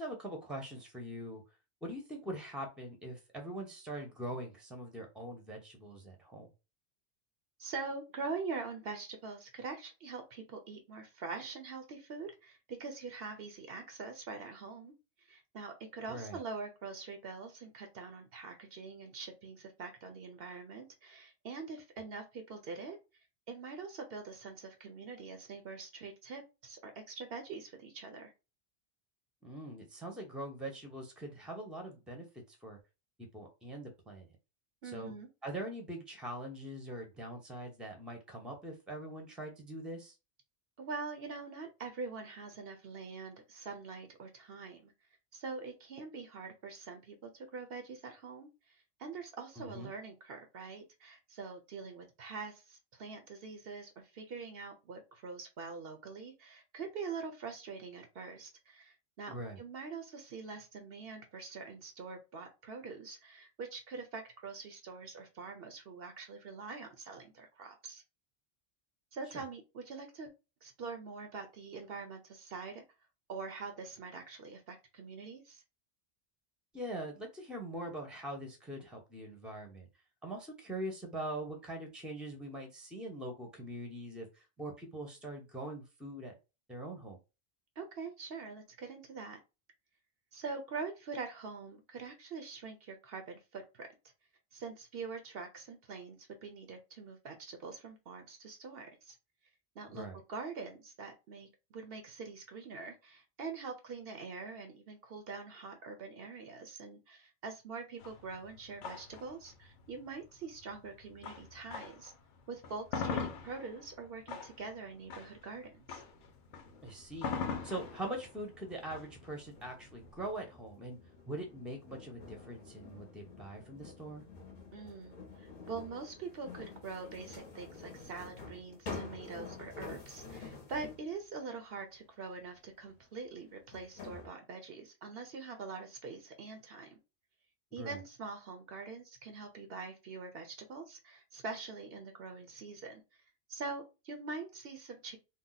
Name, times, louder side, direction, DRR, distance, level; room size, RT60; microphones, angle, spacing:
voice 1, 0.0-1.4 1.8-6.5 16.1-16.4 29.4-32.8 33.2-34.3 34.8-35.1 35.4-40.1 49.6-49.9 59.3-59.6 76.7-79.9 80.2-86.3 86.7-87.2 99.9-100.2 116.8-117.4 117.6-121.0 121.3-124.2 137.7-138.0, right 1 dB, ahead, 3 dB, 0.7 m, -43 dB
voice 2, 7.6-14.9 15.3-23.0 23.5-28.3 34.8-35.3 40.8-44.9 45.3-68.0 69.1-70.3 70.6-72.8 73.3-75.6 87.8-89.4 90.3-93.9 94.5-99.2 99.8-112.1 112.5-116.0 124.7-137.0 137.7-143.0 143.5-145.2, right 4 dB, 65° right, 5 dB, 0.8 m, -44 dB
sound 1, 108.0-112.1 112.5-120.5, left 6 dB, 90° left, 0.9 m, -42 dB
sound 2, 116.0-131.2 132.9-133.0 133.7-134.3, left 4 dB, 50° left, 0.8 m, -49 dB
2.7 x 2.1 x 3.9 m, 0.28 s
omnidirectional pair, 1.1 m